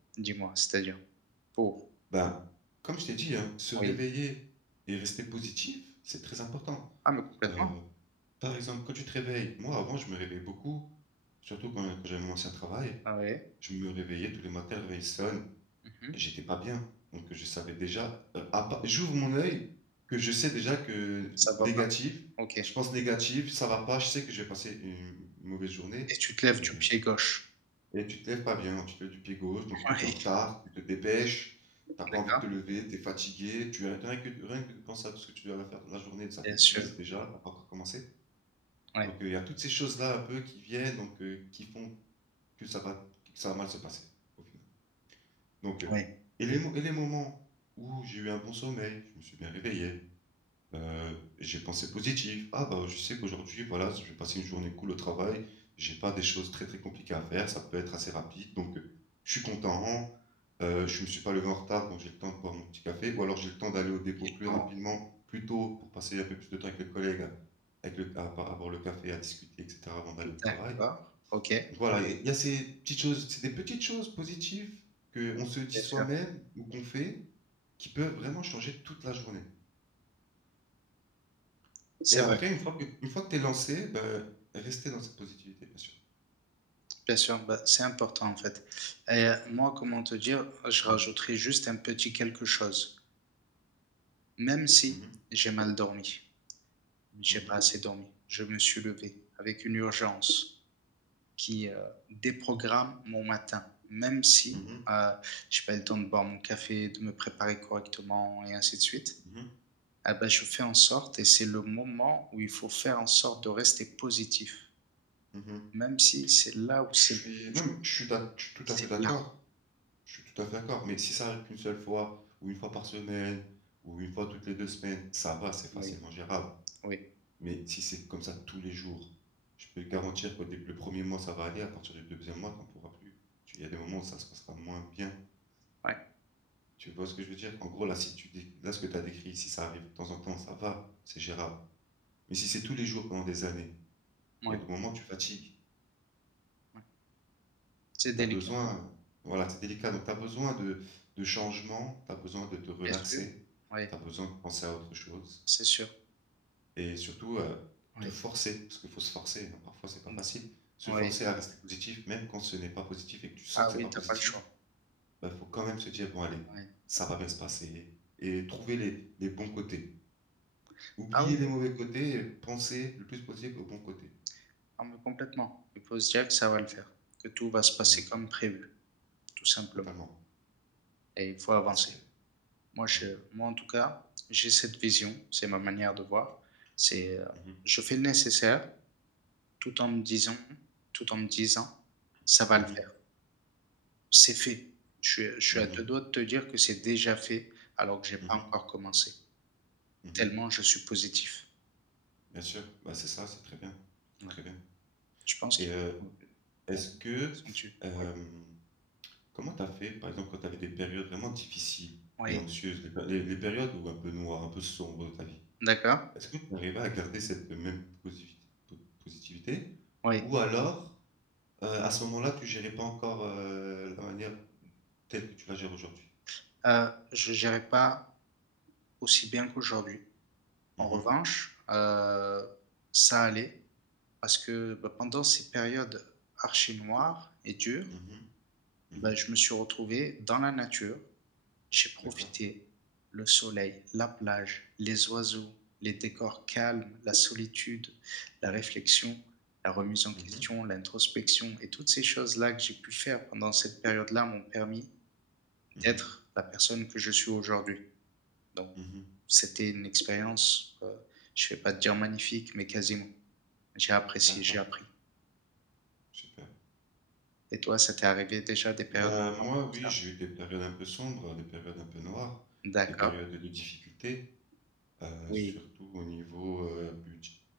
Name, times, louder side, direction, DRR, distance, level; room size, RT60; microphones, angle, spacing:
voice 1, 0.2-1.0 1.6-1.7 3.8-4.0 7.1-7.2 7.6-7.7 13.1-13.4 16.0-16.2 19.4-19.5 21.4-21.7 22.4-22.6 26.1-27.4 29.7-30.1 32.3-32.4 36.4-36.9 38.9-39.1 45.9-46.0 64.4-64.7 70.2-71.0 71.3-71.7 75.7-76.1 82.0-82.4 87.1-92.9 94.4-95.0 95.3-96.2 97.1-98.0 98.3-99.1 99.4-100.4 101.4-103.6 103.9-104.6 104.9-109.1 110.0-114.6 115.7-117.2 118.7-119.1 125.7-125.9 126.8-127.0 129.9-130.0 135.8-136.0 144.4-144.6 148.0-148.4 152.8-153.3 153.7-153.9 155.5-155.9 158.0-158.1 160.1-160.2 160.9-161.1 163.6-164.4 166.5-166.6 170.8-171.4 174.8-175.5 175.9-176.8 177.4-178.6 179.4-179.9 181.2-181.9 182.8-183.9 184.3-186.3 186.8-187.3 187.7-188.6 189.6-190.6 190.9-191.7 192.3-192.9 194.1-194.6 195.0-197.4 197.8-199.1 200.1-201.4 204.2-204.3 205.3-205.6 208.0-208.1 212.2-212.4 215.6-216.0 220.0-220.2 226.3-228.0 229.0-230.0 230.8-232.5 232.9-233.5 234.2-236.0 236.4-237.2 237.4-237.9 239.0-241.0 241.7-242.5 243.1-245.5 245.8-249.2 249.6-254.9 255.8-256.2 256.5-257.8 258.5-258.7 259.3-261.0 261.4-263.1 263.8-264.8 267.6-269.1 272.6-273.1 275.3-275.5, right 7 dB, 75° right, 13 dB, 0.7 m, -30 dB
voice 2, 2.8-4.3 4.9-6.8 7.4-7.8 8.4-10.8 11.4-12.9 13.6-15.4 16.1-16.8 17.1-18.1 18.3-19.6 20.1-21.3 21.6-22.1 22.6-26.1 26.6-26.8 27.9-31.5 32.1-36.4 36.7-37.2 37.7-38.0 39.0-41.9 42.6-42.9 43.3-44.0 45.6-45.9 46.4-47.3 47.8-50.0 50.7-58.7 59.2-60.0 60.6-65.0 65.3-66.2 66.6-67.3 67.9-69.3 69.8-70.7 71.8-74.8 75.1-77.1 77.8-79.4 82.1-82.6 83.0-84.2 84.5-85.9 90.8-91.0 94.9-95.1 97.3-97.5 104.5-104.8 109.3-109.5 115.3-115.6 116.9-119.2 120.1-122.1 122.4-123.4 123.8-126.4 127.4-129.0 129.8-133.1 133.5-135.1 136.8-140.8 141.1-141.5 142.3-143.7 144.5-145.5 148.2-148.9 149.2-153.3 153.9-155.4 156.8-157.5 158.0-160.4 160.8-164.3 165.2-166.4 166.9-167.9 168.2-168.9 169.2-169.8 171.0-173.9 177.9-178.0 179.9-180.1 181.7-181.8 182.9-183.0 187.4-187.5 195.5-195.8 198.2-198.4 200.0-200.3 202.3-203.7 204.4-204.6 205.6-205.9 206.7-208.5 209.3-211.9 212.3-215.4 216.5-217.8 218.0-218.3 219.1-219.6 220.2-220.9 221.6-224.3 224.6-224.7 225.1-226.0 230.8-231.0 237.9-238.2 238.9-239.1 242.2-242.3 250.1-250.4 255.8-256.0 258.7-259.0 264.3-264.4 266.1-266.5 268.9-272.3 273.0-273.3 273.5-274.2 275.0-275.5 275.8-277.3, right 2 dB, 40° right, 4 dB, 1.6 m, -37 dB
7.6 x 5.6 x 5.9 m, 0.42 s
head